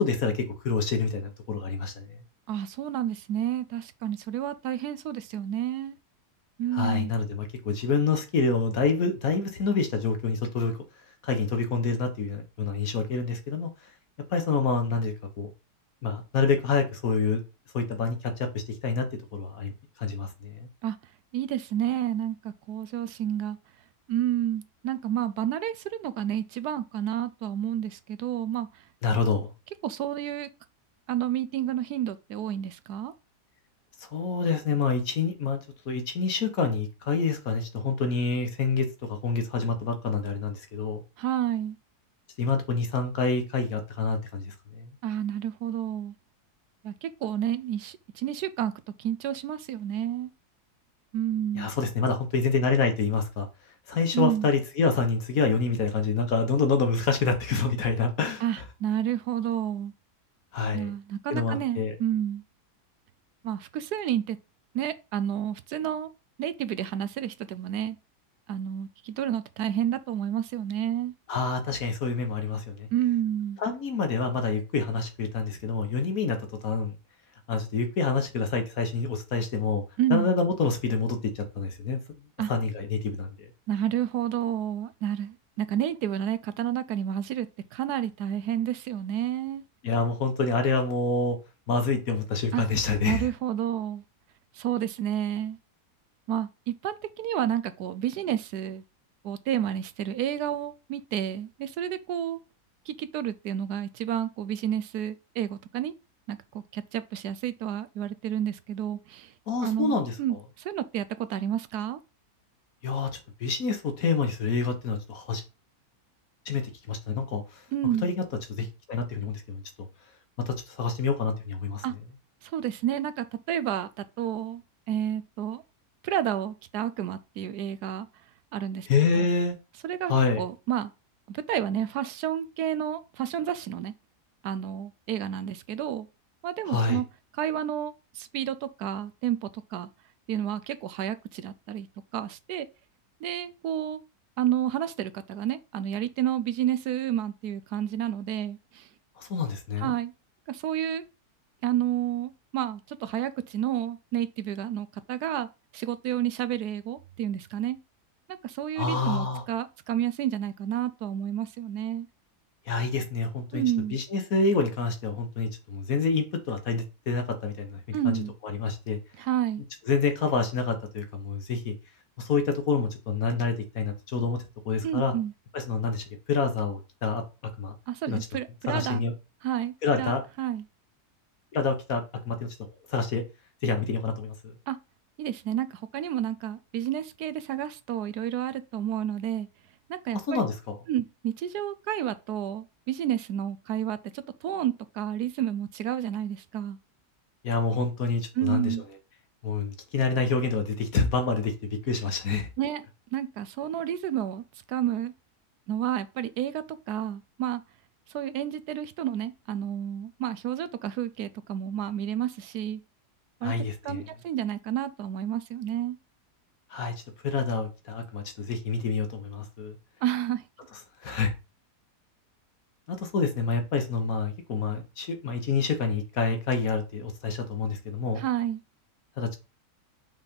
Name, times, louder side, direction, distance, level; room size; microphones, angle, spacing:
voice 1, 0.0-2.2 6.7-10.8 11.2-13.7 14.3-15.5 16.0-17.4 17.7-19.1 19.3-19.7 20.0-20.7 29.0-29.5 34.1-35.6 35.9-41.0 42.4-44.9 51.5-53.5 53.9-58.4 60.5-60.9 61.3-61.9 71.3-72.9 73.6-76.4 76.6-76.9 77.5-79.8 80.1-82.0 82.5-83.3 89.8-91.4 91.7-93.3 109.5-110.1 112.8-115.4 116.4-117.4 118.0-118.2 118.6-119.6 120.4-121.8 128.9-129.6 130.1-130.4 136.7-137.0 149.2-149.9 158.8-159.4 162.7-163.6 163.9-167.8 168.0-169.0 169.9-171.7 172.2-175.1 175.5-177.2 177.6-177.7 178.1-178.2 178.7-179.1 179.8-180.2 181.5-182.5 182.9-183.2 183.6-184.3 190.3-190.8 197.4-198.7 199.4-201.5 201.8-202.5 213.4-214.0 216.7-216.9 217.2-219.8 221.0-221.3 222.9-228.2 229.2-229.4, left 4 dB, 60° left, 1.5 m, -27 dB
voice 2, 2.5-6.0 6.6-7.1 20.8-21.0 21.3-23.6 24.1-28.8 29.8-30.5 31.1-33.1 41.2-41.8 45.0-46.1 46.8-48.7 49.0-50.3 51.1-51.7 54.1-54.5 58.4-59.9 60.7-62.4 63.4-64.4 64.7-66.1 66.4-68.0 68.5-71.1 72.9-73.6 80.0-80.3 82.4-82.5 83.7-89.6 92.5-92.7 93.0-94.0 94.5-95.6 96.3-98.8 99.2-102.4 102.9-105.9 106.3-109.3 109.6-112.0 117.7-118.1 121.8-121.9 122.4-125.6 126.0-128.1 128.5-128.9 129.1-129.3 129.8-130.9 131.3-133.9 134.4-136.1 136.4-137.0 137.4-139.9 140.3-141.9 142.1-142.7 143.2-144.0 144.4-148.9 149.8-150.1 150.5-151.0 151.6-155.5 155.7-157.8 158.4-162.1 163.5-164.0 167.9-168.3 169.2-169.6 174.8-175.3 177.9-179.0 179.4-180.6 184.7-184.8 185.2-189.5 189.9-190.4 190.9-196.8 198.4-198.8 202.6-202.8 203.1-205.1 205.7-207.6 208.1-212.8 213.4-213.5 213.8-216.0 220.0-220.4 228.2-228.6, right 11 dB, 75° right, 1.2 m, -30 dB
5.7 x 4.1 x 5.1 m
omnidirectional pair, 1.7 m